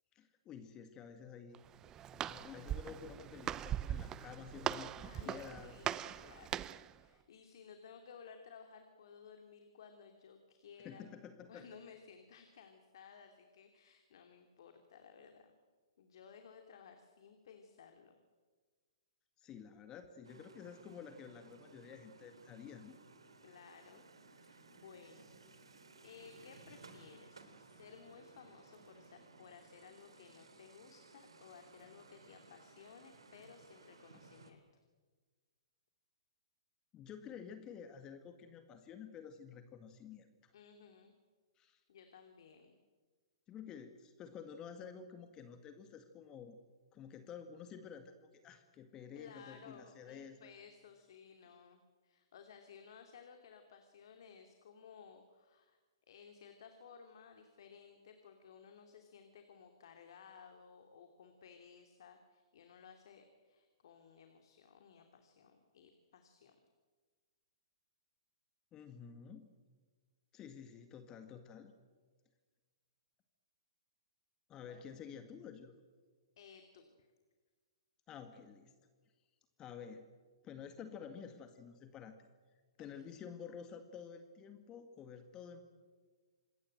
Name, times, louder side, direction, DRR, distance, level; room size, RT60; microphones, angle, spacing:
voice 1, 0.1-1.6 2.1-5.8 6.1-6.3 10.8-11.7 19.4-23.0 36.9-40.5 41.6-41.8 43.5-46.6 46.9-48.2 48.4-50.5 68.7-69.5 70.3-71.7 74.5-75.8 78.1-78.7 79.6-80.1 80.4-82.2 82.8-85.6, left 7 dB, 25° left, 8 dB, 1.9 m, -51 dB
Walk footsteps, 1.5-6.9, right 10 dB, 20° right, 0.7 m, -41 dB
voice 2, 5.0-6.7 6.9-11.1 11.5-15.5 16.0-18.2 23.4-24.0 24.3-25.8 26.0-34.6 40.5-41.1 41.9-42.7 49.1-55.8 56.1-66.6 74.6-74.8 76.4-77.1 82.8-82.9, left 6 dB, 60° left, 5 dB, 2.8 m, -57 dB
sound 1, 20.2-34.5, right 3 dB, 80° right, 3.4 m, -60 dB
27.0 x 21.0 x 7.8 m, 1.5 s
hypercardioid pair, 120°, 3 cm